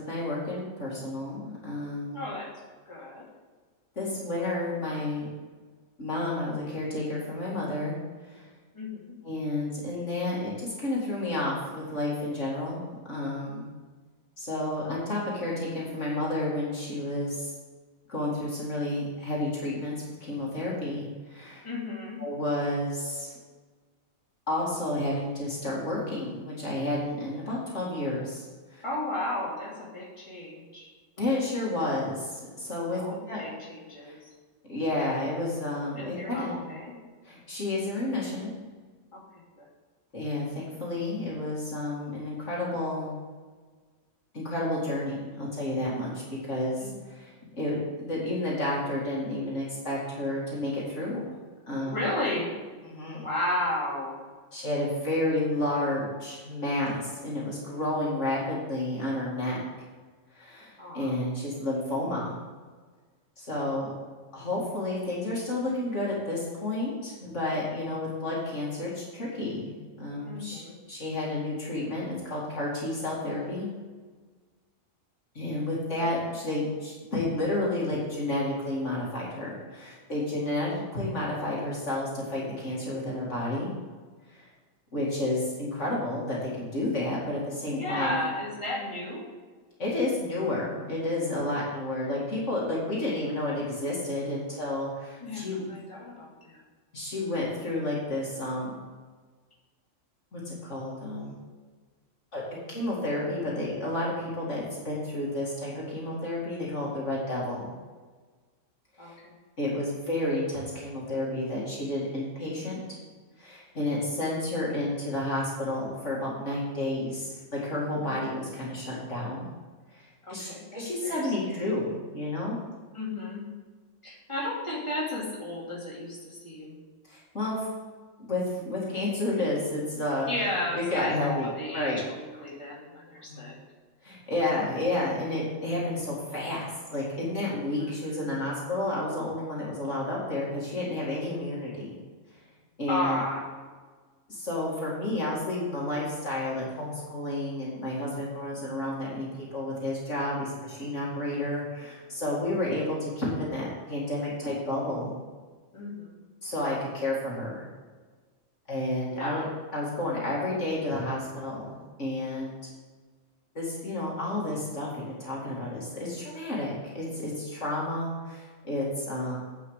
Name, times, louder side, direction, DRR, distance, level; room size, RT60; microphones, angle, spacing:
voice 1, 0.1-2.2 4.0-5.3 6.0-8.0 8.3-8.5 9.2-12.8 13.1-13.7 14.4-17.5 18.1-21.6 22.2-23.3 24.5-28.4 28.7-28.8 31.2-33.0 33.3-33.4 34.0-34.1 34.7-36.6 37.2-38.5 40.1-43.1 44.3-47.3 47.6-51.2 51.7-52.0 52.8-53.3 54.5-59.6 60.3-62.4 63.4-63.9 64.3-70.6 70.9-73.7 75.3-83.7 84.3-84.5 84.9-88.2 89.8-95.6 96.9-98.8 100.3-101.4 102.3-102.4 102.7-107.7 109.0-109.2 109.6-112.8 113.4-119.5 119.9-122.6 127.1-127.7 128.3-130.3 130.7-132.0 133.2-133.4 134.0-142.0 142.8-143.2 144.3-155.1 156.4-157.7 158.7-159.5 159.7-162.7 163.5-169.4, left 1 dB, 60° left, -5 dB, 2.5 m, -31 dB
voice 2, 2.1-2.5 2.9-3.3 8.7-9.1 21.6-22.2 28.8-30.9 33.0-34.2 36.0-36.9 39.1-39.2 39.6-39.7 46.7-46.9 51.8-52.5 53.2-54.2 60.8-61.2 70.2-70.8 87.7-89.2 95.2-95.4 95.7-96.6 109.0-109.3 117.9-118.0 120.3-121.7 122.9-123.4 124.0-126.8 130.3-133.5 137.8-138.3 142.9-143.4 155.7-156.2 159.1-159.5, left 1 dB, 20° left, -6 dB, 2.8 m, -34 dB
9.4 x 5.7 x 6.4 m, 1.4 s
omnidirectional pair, 1.4 m